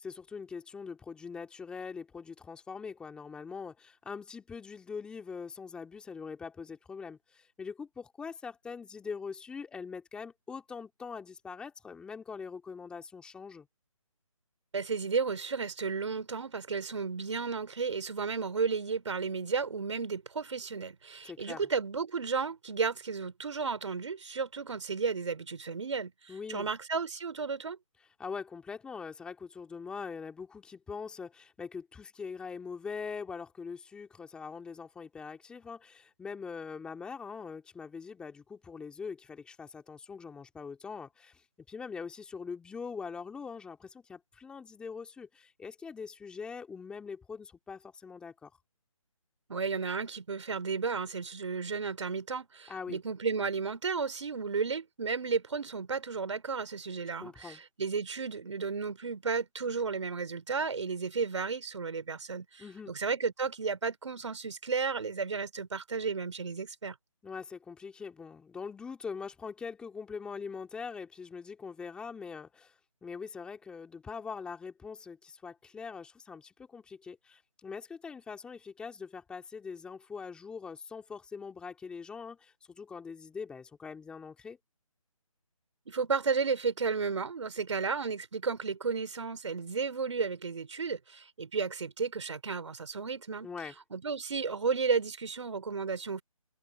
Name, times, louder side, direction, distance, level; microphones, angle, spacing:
voice 1, 0.0-13.7 21.2-21.7 26.3-26.7 28.2-41.4 41.7-48.5 52.7-53.0 57.2-57.6 62.6-62.9 67.2-72.7 73.0-84.6 93.4-93.7, left 5 dB, 5° left, 3.2 m, -42 dB
voice 2, 14.7-27.8 49.5-66.9 85.9-93.5 93.9-96.2, right 5 dB, 60° right, 4.7 m, -33 dB
figure-of-eight pair, 155°, 18 cm